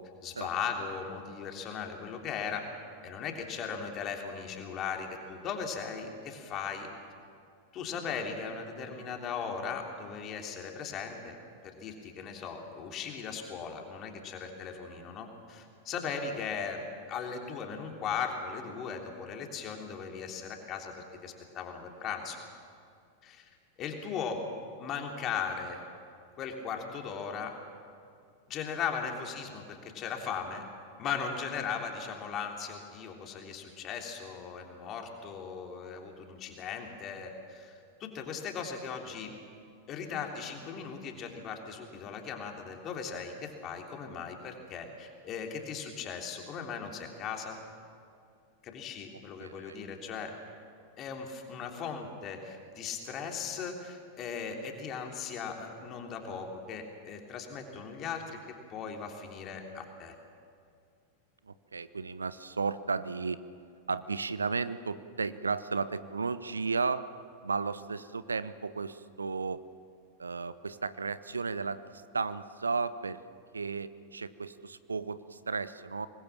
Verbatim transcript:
svago, motivi personali, quello che era, e non è che c'erano i telefoni cellulari che tu dove sei, che fai? Tu sapevi che a una determinata ora dovevi essere presente, per dirti che ne so, uscivi da scuola, non è che c'era il telefonino, no? Sapevi che alle due meno un quarto, alle due, dopo le lezioni, dovevi essere a casa perché ti aspettavano per pranzo. E il tuo mancare quel quarto d'ora generava nervosismo perché c'era fame, ma non generava, diciamo, l'ansia, oddio, cosa gli è successo, è morto, ha avuto un incidente, tutte queste cose che oggi ritardi cinque minuti e già ti parte subito la chiamata del dove sei, che fai, come mai, perché, eh, che ti è successo, come mai non sei a casa? Capisci quello che voglio dire? Cioè è un- una fonte di stress eh, e di ansia non da poco che eh, trasmettono gli altri e che poi va a finire a te. Ok, quindi una sorta di avvicinamento te- grazie alla tecnologia, ma allo stesso tempo questo, eh, questa creazione della distanza perché c'è questo sfogo di stress, no?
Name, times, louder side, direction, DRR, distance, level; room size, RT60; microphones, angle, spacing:
voice 1, 0.2-2.6 3.0-6.9 7.7-11.4 11.6-16.8 17.1-20.9 21.2-22.4 23.2-23.5 23.8-24.4 24.8-25.8 26.4-27.5 28.5-30.6 31.0-39.3 39.9-47.6 48.6-50.3 51.0-58.4 58.7-60.1, left 6 dB, 35° left, 2 dB, 3.3 m, -38 dB
voice 2, 49.4-49.9 61.5-63.4 63.9-67.0 67.4-69.6 70.2-71.8 72.1-73.2 73.5-76.1, right 4 dB, 75° right, 15 dB, 0.7 m, -34 dB
25.0 x 20.0 x 7.3 m, 2.4 s
figure-of-eight pair, 90°, 0 cm